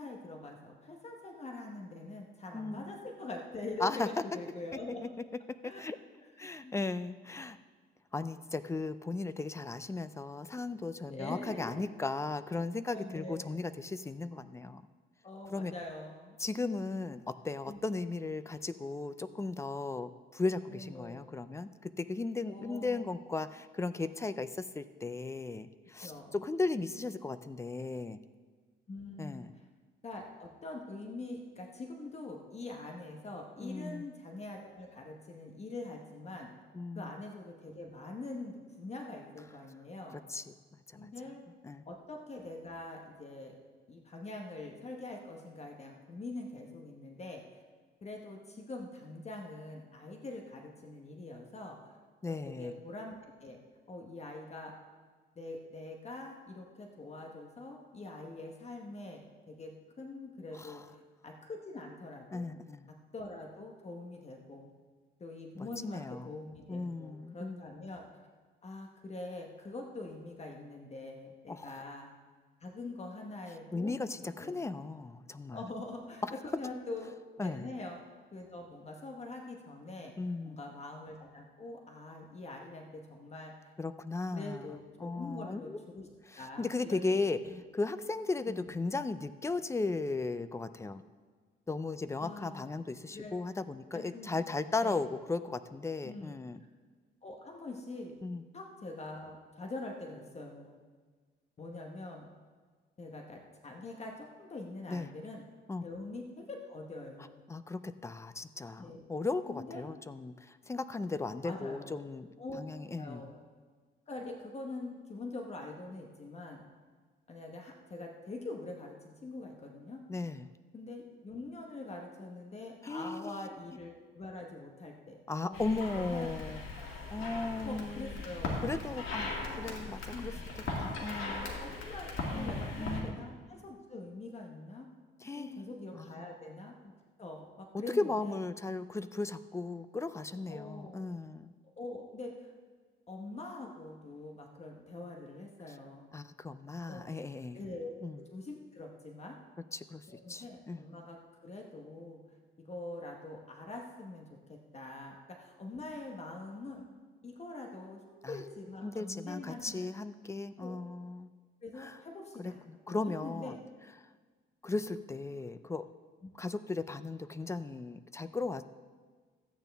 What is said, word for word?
잘 들어가서 회사 생활하는 데는 잘 안 음. 맞았을 것 같다 아. 이런 생각도 들고요. 예. 아니 진짜 그 본인을 되게 잘 아시면서 상황도 좀 명확하게 예. 아니까 그런 생각이 들고 네. 정리가 되실 수 있는 것 같네요. 어 그러면 맞아요. 지금은 어때요? 음. 어떤 의미를 가지고 쪼끔 더 부여잡고 계신 거예요 네네. 그러면? 그때 그 힘든 힘든 어. 것과 그런 갭 차이가 있었을 때 좀 그쵸. 흔들림이 있으셨을 것 같은데. 음. 예. 그러니까 어떤 의미 그러니까 지금도 이 안에서 일은 음. 장애 아동을 가르치는 일을 하지만 그 음. 안에서도 되게 많은 분야가 있을 거 아니에요. 그렇지. 맞아, 맞아. 근데 예. 어떻게 내가 이제 이 방향을 설계할 것인가에 대한 고민은 계속 있는데 그래도 지금 당장은 아이들을 가르치는 일이어서 어 되게 네. 보람되게 어 이 아이가 내 내가 이렇게 도와줘서 이 아이의 삶에 되게 큰 그래도 아 크진 않더라도 예예. 작더라도 도움이 되고 또 이 부모님한테 멋지네요. 도움이 되고 음 음. 그렇다면 '아 그래 그것도 의미가 있는데 어. 내가 작은 거 하나에도 의미가 진짜 이렇게' 크네요 정말. 그런 생각도 들기는 예. 해요. 그래서 뭔가 수업을 하기 전에 뭔가 음. 마음을 다잡고 '아 이 아이한테 정말 그래도 그렇구나. 좋은 어. 거라도 주고 근데 싶다.' 그게 이런 되게 그 학생들에게도 음. 굉장히 느껴질 것 같아요. 너무 이제 명확한 아 방향도 그래 있으시고 하다 보니까 예 잘 그랬으면 잘 네. 따라오고 그럴 것 같은데 음. 예. 어 한 번씩 음. 확 제가 좌절할 때가 있어요. 뭐냐면 제가 그러니까 장애가 쪼끔 더 있는 네. 아이들은 어. 배움이 되게 더뎌요. 아 그렇겠다 진짜. 네. 어려울 것 근데 같아요. 좀 생각하는 대로 안 되고 맞아요. 좀 어 방향이 예. 맞아요. 그러니까 이제 그거는 기본적으로 알고는 있지만 만약에 하 제가 되게 오래 가르친 친구가 있거든요. 네. 근데 육 년을 가르쳤는데 아와 이를 구별하지 못할 때 아 어머. 저 어. 그랬어요. 그래도 아 그래 맞아. 그럴 음. 수 있겠다. 하지만 이걸 내가 해야 되나? 해서 무슨 의미가 있나? 그럼 계속 이걸 아. 봐야 되나? 그쵸. 막 어떻게 그랬는데 마음을 잘 그래도 부여잡고 끌어가셨네요. 어. 예. 어 근데 엄마하고도 막 그런 대화를 했어요. 아 그 엄마. 어 예예예. 네. 되게 음. 조심스럽지만. 그렇지. 그럴 수 있지. 그랬는데 예. 엄마가 "그래도 이거라도 알았으면 좋겠다." 그러니까 엄마의 마음은 이거라도 아 힘들지만 힘들지만 같이 언젠가는 함께 어 어 그래서 "해 봅시다." 그랬구나. 막 그러면 했는데 그랬을 때 그 음. 가족들의 반응도 굉장히 잘 끌어왔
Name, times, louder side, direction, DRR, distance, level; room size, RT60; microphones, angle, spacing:
voice 1, 0.0-5.2 5.6-5.8 6.2-6.7 11.1-11.8 12.9-13.5 15.2-16.4 17.7-17.8 20.7-21.4 22.5-23.1 26.0-26.3 28.9-29.7 30.0-36.5 36.9-40.2 40.9-41.4 41.9-43.6 43.9-47.4 48.0-51.9 52.3-53.6 53.9-54.7 55.4-62.4 62.9-64.7 65.2-68.1 68.6-72.1 72.6-74.6 75.5-78.0 78.3-80.1 80.4-83.7 84.3-86.1 86.4-87.0 87.4-87.6 88.5-88.7 92.2-92.7 93.1-93.4 93.9-94.3 94.7-95.1 96.0-96.3 97.2-98.2 98.5-100.8 101.6-102.3 103.0-105.4 105.8-107.4 108.8-109.0 109.5-109.9 111.4-112.0 112.4-112.6 113.0-113.4 114.1-116.6 117.3-120.0 120.7-126.9 127.6-128.6 129.1-129.3 130.1-130.5 131.6-134.9 135.4-136.9 137.2-138.4 140.5-141.1 141.8-142.5 143.1-146.1 146.9-147.1 147.5-147.9 148.2-149.4 150.1-152.2 152.6-156.9 157.2-159.9 160.6-160.8 161.6-162.6 162.9-163.6 166.2-166.3, left 2 dB, 30° left, 1 dB, 1.0 m, -44 dB
voice 2, 5.6-6.0 6.4-7.6 8.1-14.8 15.5-15.7 16.4-28.2 29.2-29.5 33.6-34.0 36.7-37.1 40.3-40.5 40.9-41.1 41.6-41.8 52.2-52.7 60.5-60.8 62.3-62.9 65.6-66.4 66.7-67.6 71.5-71.7 73.7-75.6 76.2-76.3 77.4-77.7 80.2-80.6 83.8-84.7 85.0-91.0 91.7-96.6 98.2-98.4 104.9-105.1 105.7-105.9 107.5-112.3 112.6-113.3 120.1-120.5 122.8-123.4 125.3-126.6 127.1-128.1 128.6-131.5 132.3-133.1 135.2-135.6 135.9-136.1 138.0-141.5 146.1-147.6 148.0-148.2 149.7-150.8 158.2-158.4 158.8-161.3 161.8-162.0 162.4-163.6 164.6-165.9 166.3-168.6, left 3 dB, 15° left, 12 dB, 0.3 m, -36 dB
sound 1, 125.5-133.0, left 3 dB, 80° left, 2.2 m, -39 dB
13.5 x 8.9 x 3.4 m, 1.5 s
cardioid pair, 130°, 21 cm